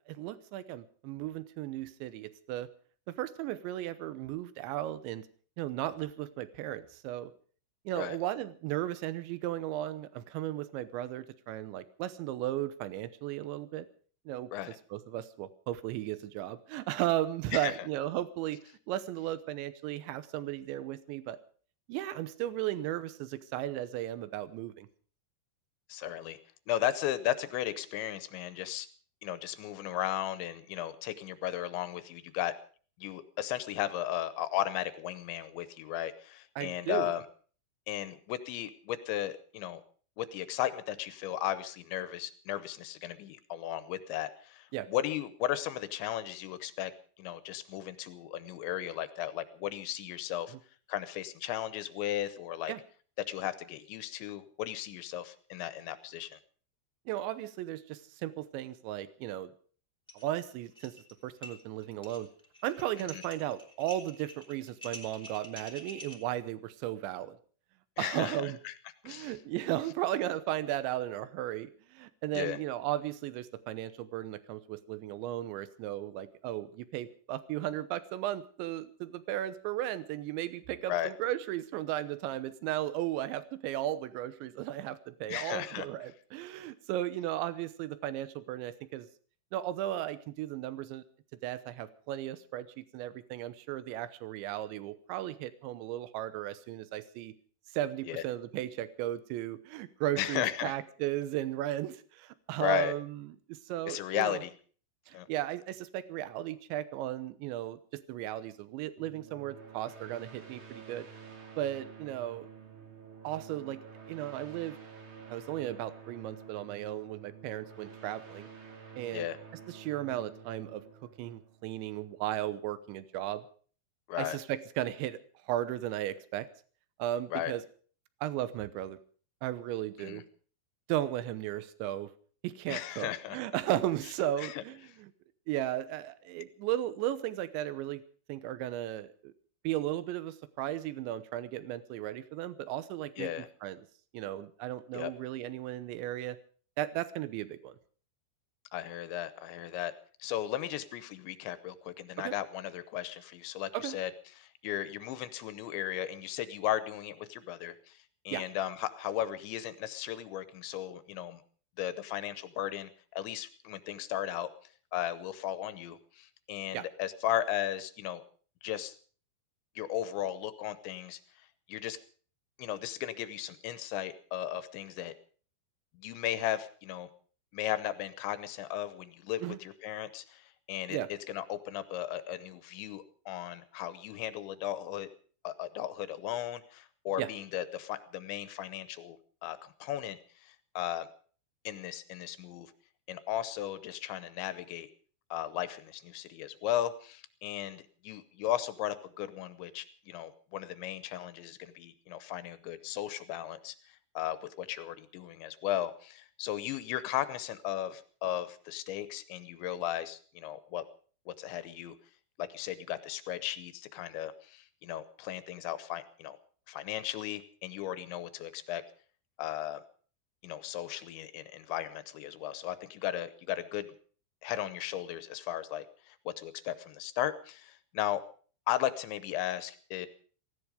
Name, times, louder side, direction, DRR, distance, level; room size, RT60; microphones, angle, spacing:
voice 1, 0.1-2.7 3.1-5.2 5.6-7.3 7.9-13.9 14.3-14.5 14.9-18.6 18.9-21.4 21.9-24.9 36.6-37.1 44.7-44.9 52.7-52.8 57.1-59.5 60.1-60.9 61.2-62.3 62.6-67.4 68.0-68.6 69.0-89.1 89.5-91.0 91.4-97.3 97.7-104.4 105.1-111.1 111.6-112.5 113.2-114.8 115.3-118.5 119.0-119.3 119.7-123.5 124.2-125.2 125.5-126.5 127.0-127.6 128.2-129.0 129.4-130.2 130.9-132.1 132.4-135.1 135.5-138.0 138.3-139.3 139.6-143.8 144.1-146.4 146.8-147.8 152.2-152.3 153.7-154.0 158.3-158.4 166.7-166.8 179.4-179.6 180.9-181.1 187.2-187.3, right 13 dB, 80° right, 14 dB, 3.1 m, -35 dB
voice 2, 25.9-26.4 26.7-28.9 29.2-32.5 33.0-37.2 37.9-39.8 40.2-46.9 47.2-50.5 50.9-52.7 53.3-56.4 63.1-63.2 68.0-68.7 69.1-69.3 72.3-72.6 80.9-81.1 85.3-85.9 98.1-98.2 100.2-100.7 102.6-102.9 103.9-104.5 105.1-105.3 119.1-119.4 124.1-124.4 127.3-127.5 130.0-130.2 132.7-133.4 134.4-134.6 143.2-143.5 144.9-145.1 148.7-149.9 150.2-154.1 154.4-161.4 161.8-164.5 164.9-168.2 168.6-169.0 169.8-172.0 172.6-175.1 175.9-177.1 177.5-185.1 185.4-191.1 191.6-192.7 193.1-194.9 195.3-210.9 211.3-212.0 212.4-216.4 216.7-218.8 219.4-219.8 220.4-223.9 224.4-228.2 228.7-230.1, left 12 dB, 75° left, 13 dB, 3.0 m, -35 dB
sound 1, 60.1-60.4 60.6-61.1 61.4-66.1, equal, ahead, 1.5 m, -47 dB
sound 2, 109.0-122.3, right 6 dB, 50° right, 1.6 m, -50 dB
17.5 x 16.0 x 5.2 m, 0.43 s
omnidirectional pair, 5.7 m